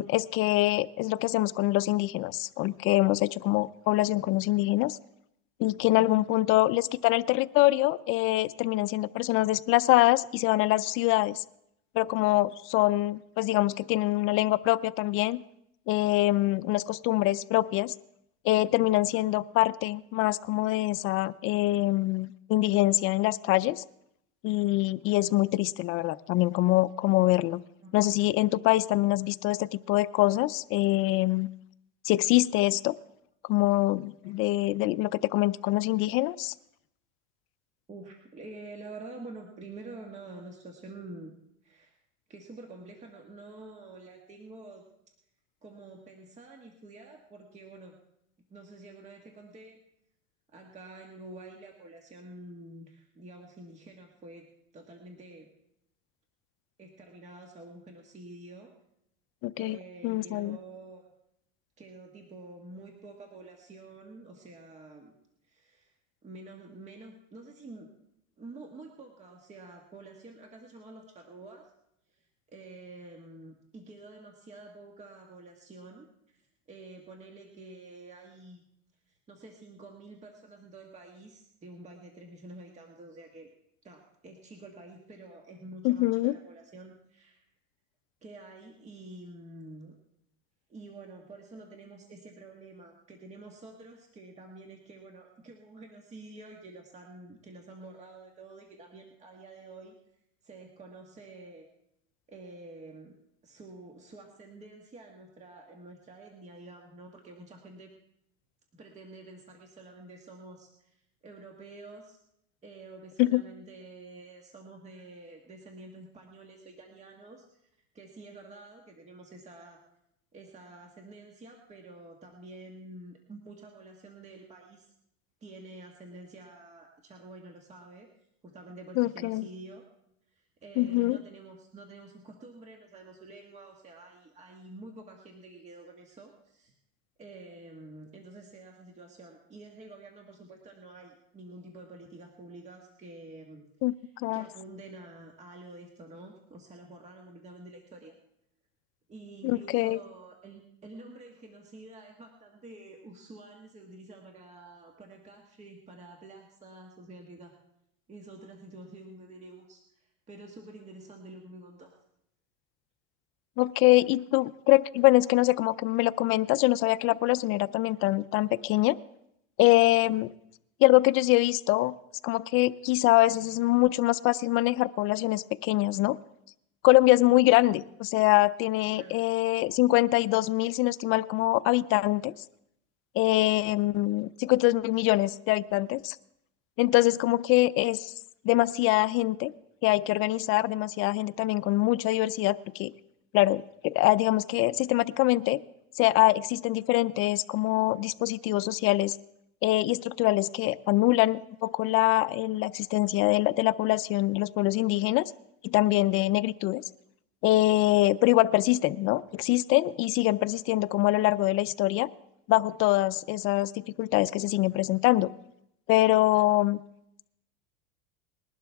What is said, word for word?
es que es lo que hacemos con los indígenas, o lo que hemos hecho como población con los indígenas, y que en algún punto les quitan el territorio, eh, terminan siendo personas desplazadas y se van a las ciudades, pero como son, pues digamos que tienen una lengua propia también, eh, unas costumbres propias, eh, terminan siendo parte más como de esa eh, indigencia en las calles y, y es muy triste, la verdad, también como, como verlo. No sé si en tu país también has visto este tipo de cosas, eh, si existe esto, como de, de lo que te comenté con los indígenas. Uf, eh, la verdad, bueno, primero nada, una situación que es súper compleja, no, no la tengo como pensada ni estudiada porque, bueno, no sé si alguna vez te conté, acá en Uruguay la población, digamos, indígena fue totalmente exterminada, o sea, hubo un genocidio, Ok, eh, no sabía. quedó, quedó tipo muy poca población, o sea, menos, menos, no sé si mu- muy, poca, o sea, población, acá se llamaban los charrúas, eh, y quedó demasiada poca población. Eh, ponele que hay, no sé, cinco mil personas en todo el país, de un país de tres millones de habitantes, o sea que ta, es chico el país, pero es mucho más chica Ujú. la población que hay y, mm, y bueno, por eso no tenemos ese problema, que tenemos otros, que también es que, bueno, que hubo un genocidio y que los han, que los han borrado de todo y que también a día de hoy se desconoce eh, su, su ascendencia en nuestra, en nuestra etnia, digamos, ¿no? Porque mucha gente pretende pensar que solamente somos europeos, eh, o que solamente somos de descendientes de españoles o italianos, que sí es verdad que tenemos esa, esa ascendencia, pero también mucha población del país tiene ascendencia charrúa y no lo sabe, justamente por este Ok, genocidio. Eh, y ujú. no tenemos, no tenemos sus costumbres, no sabemos su lengua, o sea, hay, hay muy poca gente que quedó con eso. Eh, entonces se da esa situación. Y desde el gobierno, por supuesto, no hay ningún tipo de políticas públicas que, que Cas- apunten a, a algo de esto, ¿no? O sea, los borraron completamente la historia. Y Ok, incluso el, el nombre de genocida es bastante usual, se utiliza para, para calles, para plazas, o sea que ta, es otra situación que tenemos. Pero es súper interesante lo que me contás. ok, y tú, creo que, bueno, es que no sé, como que me lo comentas, yo no sabía que la población era también tan, tan pequeña. Em, y algo que yo sí he visto es como que quizá a veces es mucho más fácil manejar poblaciones pequeñas, ¿no? Colombia es muy grande, o sea, tiene Claro. eh, cincuenta y dos mil, si no estoy mal, como habitantes, eh, cincuenta y dos mil millones de habitantes. Entonces, como que es demasiada gente que hay que organizar, demasiada gente también con mucha diversidad, porque, claro, eh, ah, digamos que sistemáticamente se, ah, existen diferentes como dispositivos sociales eh, y estructurales que anulan un poco la, eh, la existencia de la, de la población de los pueblos indígenas y también de negritudes. Eh, pero igual persisten, ¿no? Existen y siguen persistiendo como a lo largo de la historia bajo todas esas dificultades que se siguen presentando. Pero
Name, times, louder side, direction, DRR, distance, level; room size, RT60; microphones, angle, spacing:
voice 1, 0.0-5.0 5.6-11.4 11.9-15.4 15.9-17.9 18.4-23.8 24.4-27.6 27.9-31.5 32.0-33.0 33.5-36.5 59.4-59.8 60.0-60.6 85.8-86.3 113.2-113.4 129.0-129.5 130.8-131.2 143.8-143.9 144.2-144.4 149.4-150.0 163.6-169.0 169.6-170.3 170.8-171.9 172.2-176.2 176.8-182.3 183.2-186.2 186.8-188.1 188.4-189.5 189.8-192.9 193.3-195.6 196.0-199.2 199.6-205.3 205.6-206.8 207.4-212.1 212.5-215.3 215.9-216.8, left 18 dB, 45° left, 17 dB, 0.4 m, -24 dB
voice 2, 5.9-6.3 19.0-19.2 27.8-27.9 34.2-34.3 37.9-41.3 41.6-42.0 42.3-44.8 45.6-48.0 48.5-49.8 50.5-54.5 54.7-55.5 56.8-58.7 59.5-61.1 61.8-65.1 65.5-65.9 66.2-67.9 68.4-71.7 72.1-76.4 76.7-78.6 79.1-83.5 83.8-87.4 88.2-90.0 90.7-99.9 100.4-101.7 102.3-103.1 103.4-107.9 108.7-112.2 112.6-117.7 117.9-119.8 120.3-124.9 125.4-128.1 128.4-129.9 130.3-136.7 137.2-143.7 144.0-148.1 149.1-157.5 158.1-161.9 178.9-179.2, right 2 dB, 25° right, 2 dB, 1.5 m, -48 dB
20.5 x 11.5 x 3.5 m, 0.78 s
supercardioid pair, 130°, 29 cm